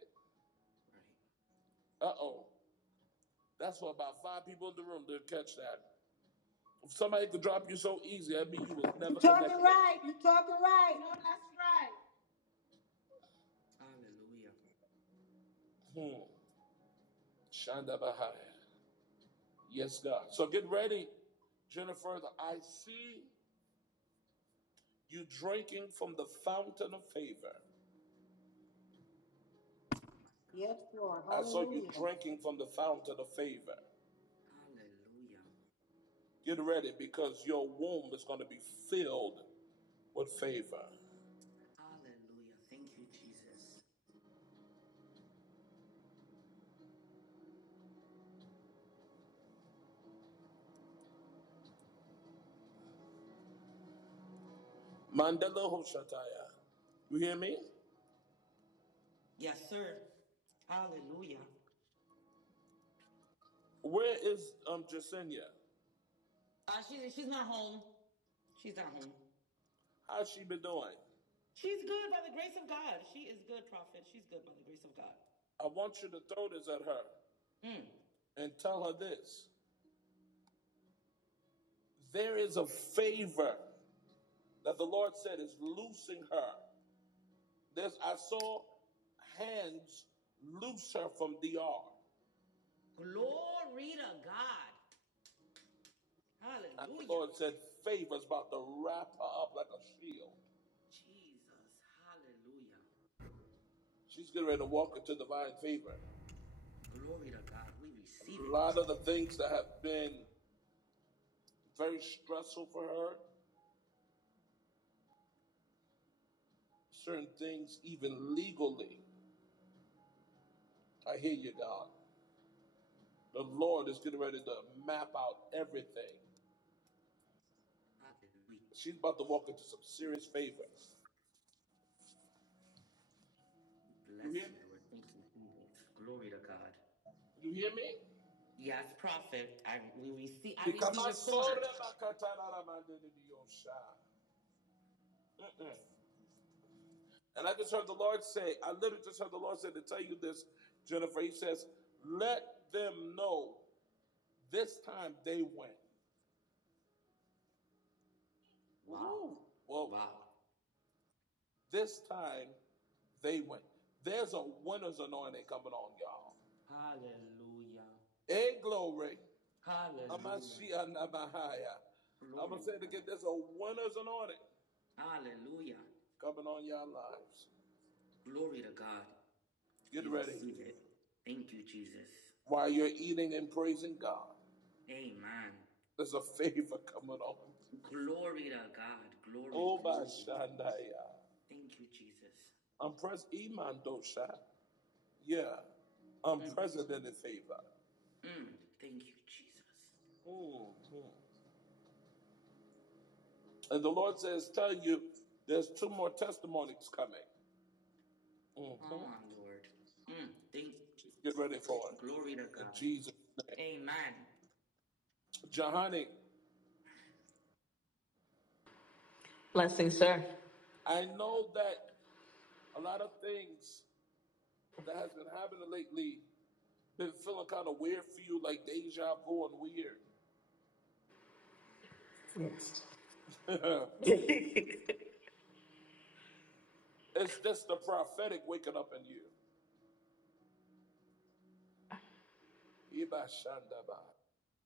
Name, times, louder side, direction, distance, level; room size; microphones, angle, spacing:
voice 1, 2.0-2.4 3.6-5.8 6.9-9.7 15.9-16.2 17.5-18.5 19.7-21.1 21.7-22.6 22.9-23.2 25.1-27.5 31.3-33.8 36.5-38.6 38.9-39.3 40.1-40.9 53.0-56.5 57.1-57.6 63.8-65.5 70.1-71.0 75.6-76.1 76.4-77.0 78.4-79.4 82.1-83.6 84.6-86.5 87.8-88.6 89.3-89.8 90.4-91.8 96.8-97.5 97.9-99.6 100.0-100.3 104.2-106.0 108.3-110.2 111.8-113.2 117.0-118.9 121.1-121.9 123.3-126.1 128.8-129.4 129.7-130.5 134.2-134.5 137.4-138.0 140.7-143.0 143.5-143.9 145.4-145.8 147.4-150.3 150.9-151.6 152.0-152.4 152.7-153.5 154.5-155.7 158.9-159.3 159.7-159.9 161.7-162.5 163.2-163.6 164.1-166.3 168.3-169.2 170.2-171.8 172.4-174.4 176.2-177.2 179.9-180.4 182.5-184.3 186.0-187.3 189.5-191.1 192.8-194.4 195.3-195.6 196.2-197.6 200.3-201.1 203.7-205.0 205.5-207.2 208.6-209.1 211.2-211.9 212.7-213.0 215.5-216.1 220.9-221.8 222.7-223.5 224.9-226.2 227.0-229.9 233.5-233.9 237.1-239.3 242.9-244.0, right 2 dB, 25° right, 1.1 m, -40 dB
voice 2, 8.6-8.9 9.2-11.9 30.5-31.8, left 5 dB, 40° left, 1.0 m, -30 dB
voice 3, 13.8-14.5 30.2-30.6 34.5-35.5 41.8-43.8 59.4-60.0 60.7-61.5 66.7-67.8 68.6-69.2 71.6-75.2 77.6-77.9 93.0-94.7 95.6-95.7 96.4-97.2 100.9-102.8 106.9-108.5 128.0-128.6 130.0-130.2 134.0-136.7 138.6-141.6 158.8-159.2 159.9-160.2 166.7-168.0 169.6-170.6 172.2-173.0 175.0-175.9 178.2-179.1 180.0-180.8 181.2-182.3 184.9-185.6 187.7-190.1 191.5-192.5 196.4-196.6 198.2-199.9 208.8-209.7 210.1-211.1 212.0-212.9 213.6-214.3 216.8-217.1, right 2 dB, 80° right, 3.3 m, -47 dB
sound 1, 103.2-103.3 104.5-104.7 105.9-107.7 108.4-110.1, equal, 60° right, 6.3 m, -54 dB
voice 4, 219.2-220.3 224.8-224.9 232.2-233.0 234.0-234.7 236.2-236.3 241.9-242.0, equal, 10° left, 2.0 m, -34 dB
28.5 x 19.5 x 9.9 m
head